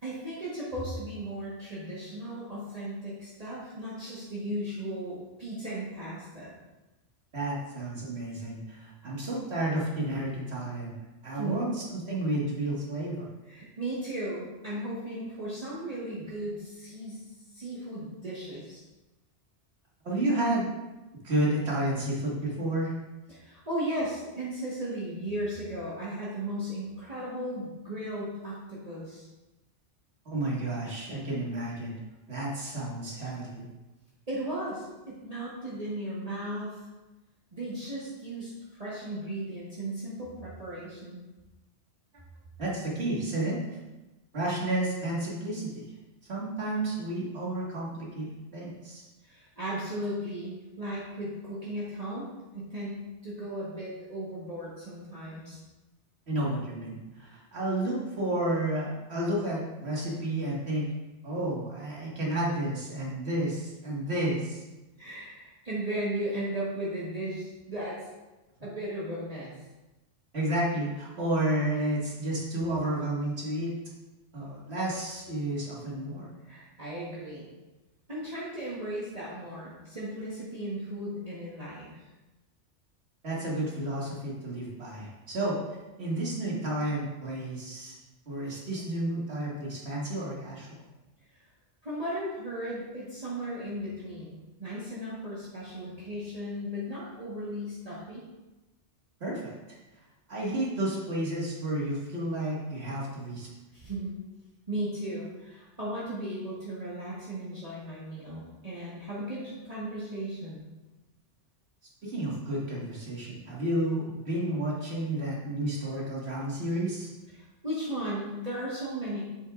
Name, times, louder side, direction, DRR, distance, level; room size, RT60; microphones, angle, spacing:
voice 1, 0.0-6.5 11.3-11.7 13.5-18.8 23.3-29.3 34.3-36.9 37.5-41.2 49.2-52.3 52.5-55.6 65.0-68.1 68.6-69.5 76.4-77.5 78.1-82.0 91.3-91.5 91.8-98.2 103.7-104.2 104.7-110.6 117.3-119.2, right 1 dB, 35° right, -8 dB, 1.4 m, -36 dB
voice 2, 7.3-11.0 11.2-13.3 20.0-20.7 21.2-22.9 30.3-32.0 32.3-33.6 42.6-43.6 44.3-45.8 46.3-49.0 56.3-60.9 61.2-64.6 70.3-73.7 74.3-76.3 83.2-85.6 86.0-88.0 88.3-90.8 99.2-99.5 100.3-103.5 112.0-117.1, right 1 dB, 65° right, -5 dB, 2.1 m, -31 dB
8.0 x 7.0 x 2.5 m, 1.1 s
omnidirectional pair, 1.2 m